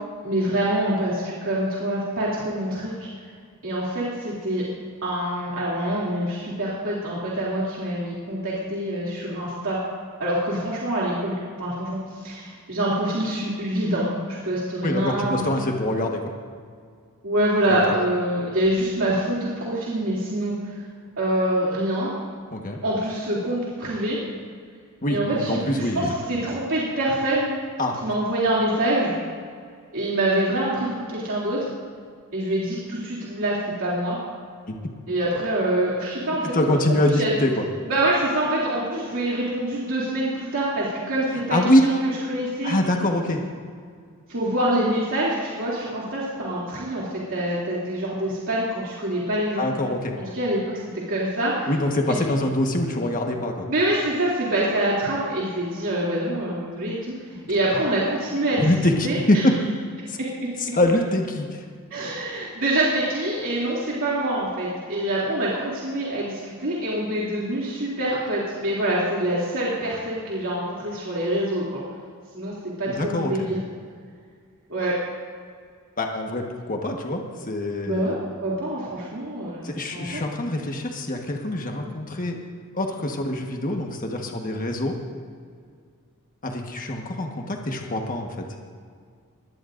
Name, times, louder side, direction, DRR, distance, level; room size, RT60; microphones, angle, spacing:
voice 1, 0.2-3.1 3.6-4.6 5.0-9.8 10.2-15.4 17.2-20.7 21.2-22.1 22.8-24.2 25.1-27.5 28.0-29.1 29.9-31.7 32.3-34.2 35.1-36.8 37.2-37.3 37.9-42.7 44.3-49.7 50.3-51.7 52.1-52.2 53.7-58.7 59.0-59.2 61.9-71.8 72.3-73.6 74.7-75.0 77.8-80.2, right 1 dB, 65° right, -7 dB, 2.8 m, -25 dB
voice 2, 14.8-16.2 17.7-17.8 22.5-22.8 25.0-26.2 27.8-28.0 34.7-34.8 36.2-37.7 41.5-41.8 42.6-43.4 49.6-50.1 51.7-53.7 58.6-59.4 60.1-60.2 60.6-61.7 72.9-73.5 76.0-78.1 79.6-82.4 82.7-85.0 86.4-88.4, left 1 dB, 40° left, 2 dB, 1.3 m, -24 dB
22.0 x 16.5 x 2.6 m, 2.1 s
head